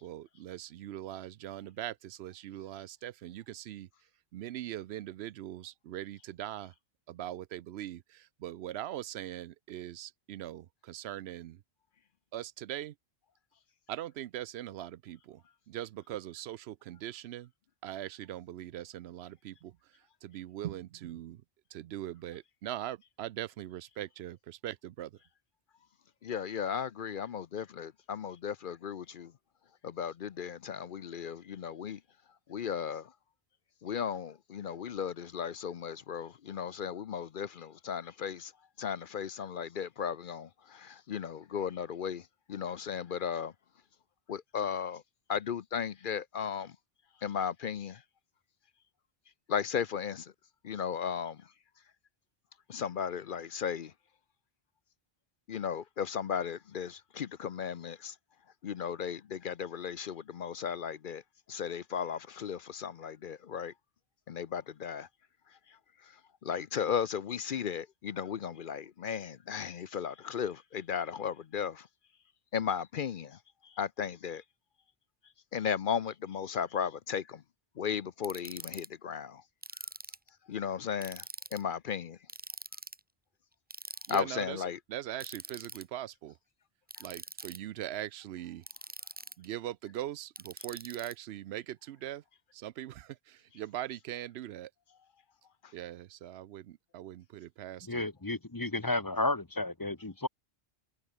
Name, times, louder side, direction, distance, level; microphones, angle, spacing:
voice 1, 0.0-3.9 4.3-6.7 7.1-11.6 12.3-12.9 13.9-15.4 15.7-17.5 17.8-19.7 20.2-21.4 21.7-25.1 84.1-84.6 84.9-86.3 87.0-88.6 89.4-92.2 92.5-94.7 95.7-98.1, right 12 dB, 85° right, 0.8 m, -41 dB
voice 2, 26.2-29.3 29.8-32.0 32.5-33.1 33.8-38.5 38.8-43.5 44.3-45.0 45.3-46.8 47.2-48.0 49.5-50.3 50.6-51.5 52.7-53.9 55.5-58.2 58.6-61.2 61.5-63.7 64.3-65.1 65.5-71.9 72.5-74.4 75.5-77.4 77.8-79.4 80.5-82.2 84.1-84.8 87.0-87.1 95.6-95.7, left 7 dB, 60° left, 0.8 m, -36 dB
Ratchet pawl, 78.2-78.9 79.6-80.3 81.0-81.6 82.3-83.0 83.7-84.2 85.2-85.8 86.9-87.6 88.6-89.5 90.4-91.1, right 2 dB, 10° right, 0.6 m, -44 dB
voice 3, 97.8-100.3, left 2 dB, 20° left, 1.1 m, -32 dB
omnidirectional pair, 1.0 m